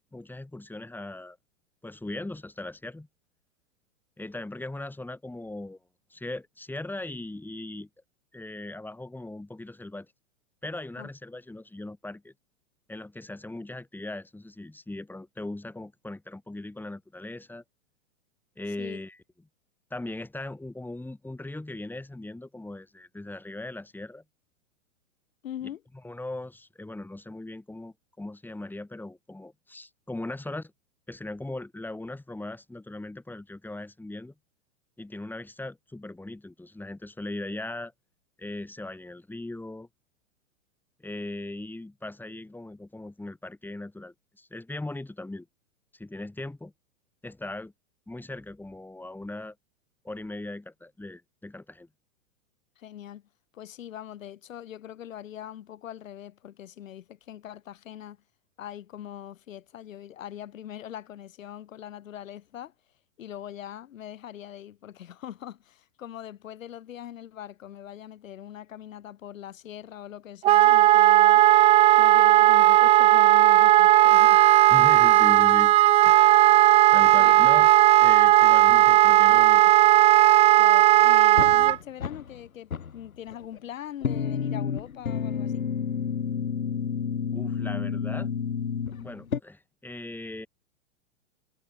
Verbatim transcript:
muchas excursiones a, pues subiéndose hasta la sierra. Eh, también porque es una zona como sie- sierra y, y, eh, abajo como un poquito selvática. Pero hay unas Oh, reservas y unos, y unos parques en los que se hacen muchas actividades. No sé si, si de pronto te gusta como que conectar un poquito y con la naturaleza. Eh, sí. También está un- como un, un río que viene descendiendo como desde, desde arriba de la sierra. Y es Ujú. como unos, eh, bueno, no sé muy bien cómo, cómo se llamaría, pero como, como unas zonas que serían como lagunas formadas naturalmente por el río que va descendiendo y tiene una vista súper bonita. Entonces la gente suele ir allá, eh, se baña en el río, eh, y pasa ahí como, como en el parque natural. Es, es bien bonito también. Si tienes tiempo, está muy cerca, como a una hora y media de, Carta- de, de Cartagena. Genial. Pues sí, vamos, de hecho yo creo que lo haría un poco al revés, porque si me dices que en Cartagena hay como fiesta, yo ir- haría primero la conexión con la naturaleza y luego ya me dejaría de ir, porque como, como después de los días en el barco me vaya a meter una caminata por la sierra o lo que sea, no quiero yo, no quiero yo tampoco estropearme las vacaciones. Sí, sí, sí, tal cual. Sí, No, eh, igual me prefiero lo mismo. claro. ¿Y tú este verano que, tienes algún plan de venir a Europa o algo así? Uf, la verdad, bueno, eh,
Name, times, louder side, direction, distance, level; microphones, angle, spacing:
voice 1, 0.1-1.4 1.8-3.1 4.2-5.8 6.1-7.9 8.3-10.1 10.6-12.3 12.9-17.6 18.6-19.2 19.9-24.2 26.0-30.7 31.1-34.3 35.0-37.9 38.4-39.9 41.0-45.5 45.9-46.7 47.2-47.7 48.1-49.6 50.0-51.9 74.7-76.2 76.9-77.7 78.0-79.7 87.3-88.3 89.0-90.5, left 2 dB, 5° left, 7.0 m, -38 dB
voice 2, 25.4-25.8 52.8-53.2 53.5-58.2 58.6-62.7 63.2-71.4 72.0-74.4 77.2-77.3 80.6-85.7, left 11 dB, 70° left, 5.0 m, -42 dB
Wind instrument woodwind instrument, 70.4-81.8, right 14 dB, 15° right, 0.4 m, -16 dB
sound 1, 81.4-82.4 82.7-83.6 84.0-89.4, left 7 dB, 85° left, 4.0 m, -30 dB
hypercardioid pair, 115°, 41 cm